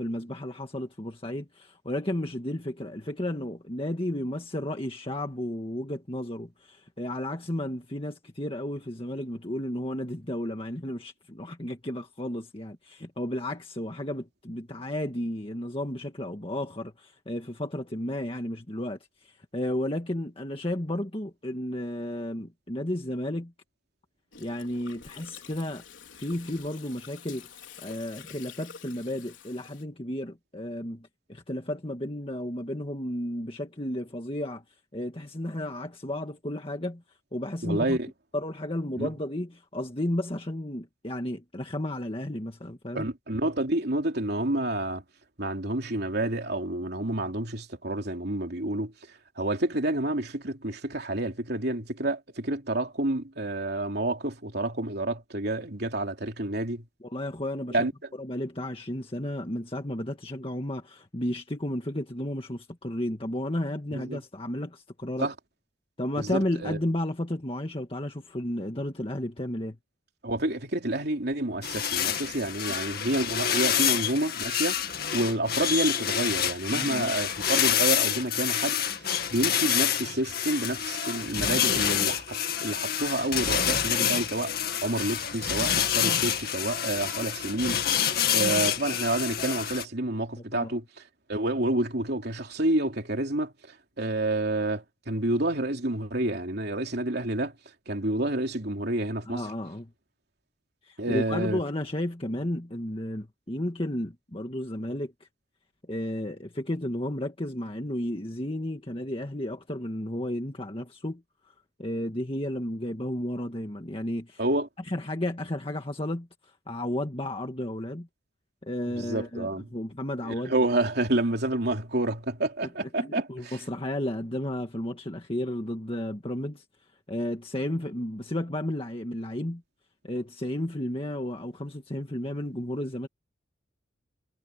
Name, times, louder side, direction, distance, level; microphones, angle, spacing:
voice 1, 0.0-23.5 24.4-25.8 26.1-27.5 27.8-34.6 34.9-37.0 37.3-38.0 38.3-43.1 57.0-57.9 58.2-65.3 66.0-69.8 72.7-72.8 76.7-77.1 89.4-89.5 90.4-90.8 99.3-99.9 100.8-105.3 105.9-111.2 111.8-114.4 114.8-118.1 118.6-120.6 122.6-122.7 123.0-126.6 127.1-129.6 130.0-133.1, left 1 dB, 30° left, 1.9 m, -33 dB
Gurgling, 24.3-29.8, left 7 dB, 80° left, 4.7 m, -48 dB
voice 2, 37.6-38.1 39.0-39.1 42.9-45.0 45.4-48.9 49.4-56.8 57.7-57.9 63.9-64.2 65.2-65.3 66.2-66.8 70.2-74.8 75.1-79.0 79.3-84.5 84.8-90.8 91.3-93.5 94.0-97.5 97.9-99.5 101.0-101.6 114.4-114.7 119.0-119.6 120.2-123.6, right 1 dB, 55° right, 3.3 m, -29 dB
sound 1, 71.6-89.8, left 9 dB, 55° left, 2.1 m, -27 dB
head